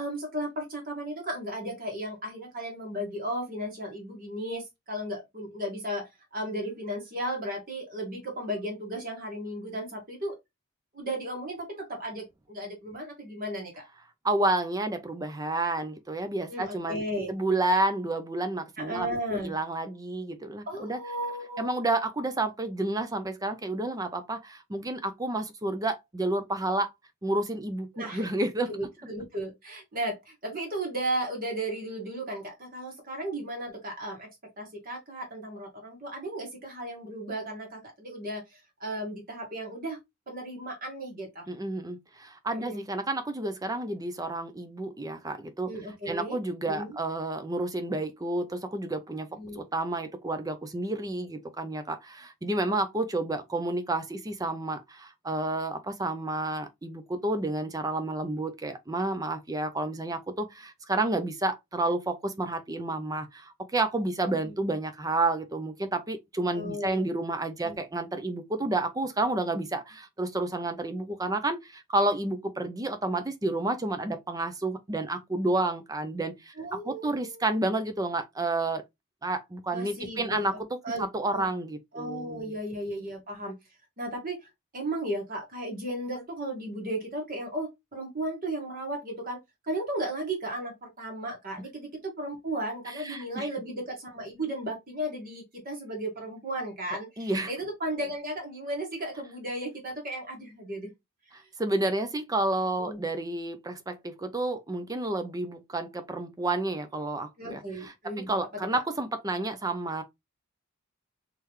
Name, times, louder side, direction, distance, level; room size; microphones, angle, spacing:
voice 1, 0.0-10.4 10.9-13.8 16.5-17.3 18.8-19.5 20.7-21.7 27.9-28.3 28.7-34.3 34.6-40.0 40.3-41.5 42.5-42.8 45.7-46.4 46.7-47.0 49.4-49.6 64.3-64.6 66.5-67.0 67.6-67.7 76.6-77.5 79.7-81.5 81.9-83.5 84.0-89.4 89.7-100.9 101.3-101.4 102.8-103.0 107.4-108.3 108.7-108.8, right 1 dB, 45° right, 1.5 m, -35 dB
voice 2, 14.2-17.0 17.3-21.0 21.6-26.9 27.2-28.7 41.5-45.7 46.1-49.3 49.5-76.5 76.8-78.8 79.2-82.5 92.9-93.5 97.2-97.5 101.6-110.0, right 2 dB, 15° right, 0.5 m, -30 dB
3.7 x 3.3 x 3.0 m
head